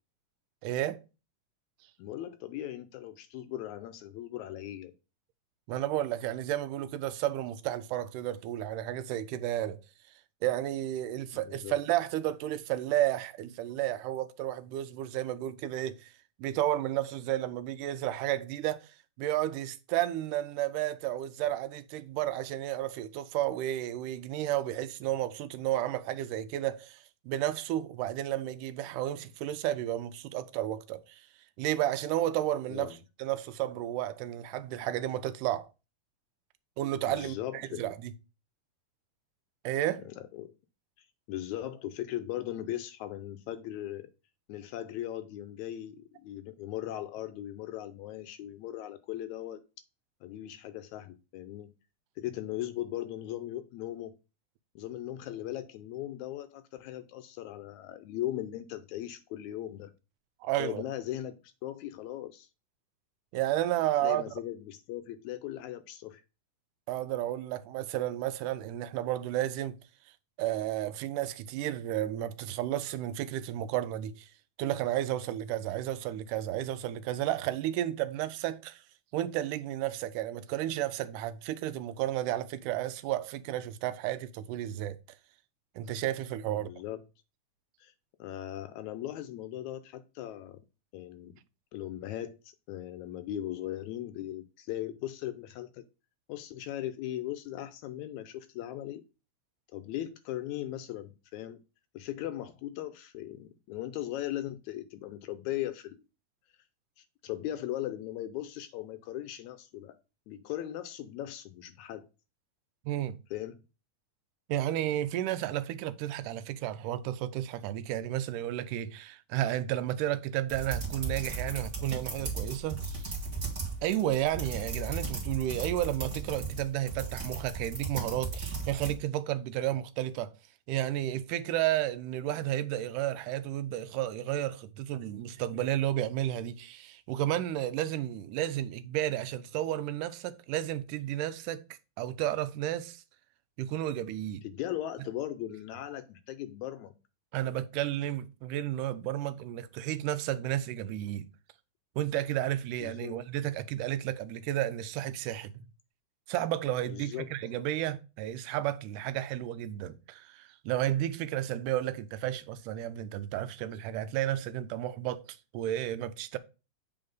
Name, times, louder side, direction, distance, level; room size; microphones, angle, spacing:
voice 1, 0.6-1.0 5.7-9.8 10.4-16.1 16.4-18.9 19.2-27.0 27.3-31.2 31.6-32.9 33.2-35.7 36.8-38.1 39.6-40.1 60.4-60.8 63.3-64.3 66.9-69.8 70.4-74.3 74.6-78.8 79.1-85.0 85.8-86.7 112.9-113.2 114.5-123.2 123.8-130.3 130.7-141.6 142.0-143.0 143.6-144.4 147.3-151.2 152.0-155.5 156.3-165.3 165.5-166.4, right 13 dB, 90° right, 2.1 m, -32 dB
voice 2, 2.0-4.9 11.3-11.8 32.7-33.0 37.1-37.9 40.1-40.5 41.3-44.1 44.5-49.6 50.2-51.7 52.2-54.1 54.8-59.9 60.6-62.5 64.0-66.2 86.5-87.0 87.8-87.9 88.2-90.6 90.9-91.3 91.7-95.8 96.3-99.0 99.7-101.6 101.9-106.0 107.0-110.0 110.3-112.1 113.3-113.6 144.4-146.9 152.8-153.2 156.9-157.3, left 13 dB, 80° left, 1.8 m, -38 dB
sound 1, 120.5-128.9, right 4 dB, 30° right, 1.9 m, -36 dB
7.8 x 3.5 x 3.9 m
omnidirectional pair, 3.6 m